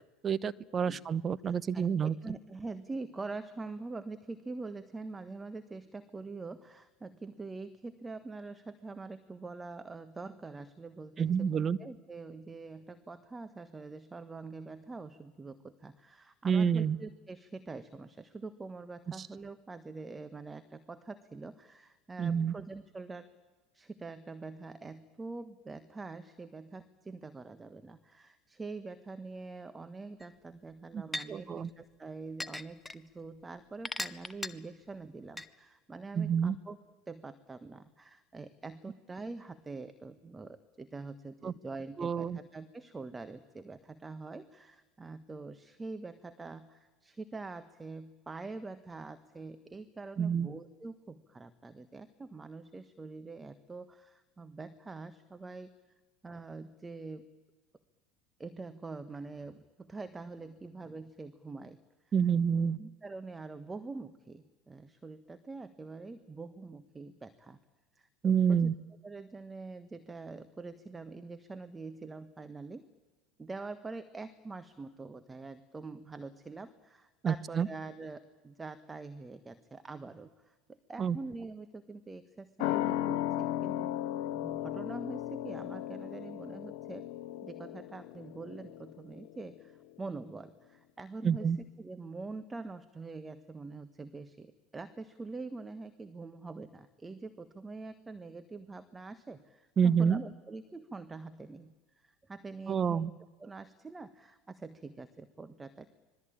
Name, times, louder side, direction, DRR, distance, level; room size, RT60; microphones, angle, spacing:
voice 1, 0.2-2.1 11.2-11.8 16.4-17.0 19.1-19.2 22.2-22.5 30.9-31.0 31.3-31.7 36.1-36.6 41.4-41.5 42.0-42.4 50.2-50.5 62.1-62.8 68.2-68.7 77.2-77.7 81.0-81.2 91.2-91.6 99.8-100.2 102.7-103.1, right 7 dB, 35° right, 16 dB, 0.9 m, -28 dB
voice 2, 1.4-23.3 23.7-36.8 37.1-55.7 56.2-57.3 58.4-61.8 62.0-62.1 62.8-67.6 67.9-68.7 69.0-72.9 73.4-83.9 84.3-87.0 87.4-91.5 91.8-103.1 103.4-105.9, right 3 dB, 20° right, 11 dB, 1.4 m, -45 dB
Drinking Glasses contact (Clink), 30.2-30.3 31.1-31.3 32.4-33.0 33.9-34.5 35.4-35.5, left 2 dB, 10° left, 1.2 m, -36 dB
sound 1, 82.6-89.7 90.0-90.1, left 13 dB, 65° left, 0.9 m, -36 dB
25.5 x 21.0 x 8.9 m, 1.3 s
hypercardioid pair, 75°, 0 cm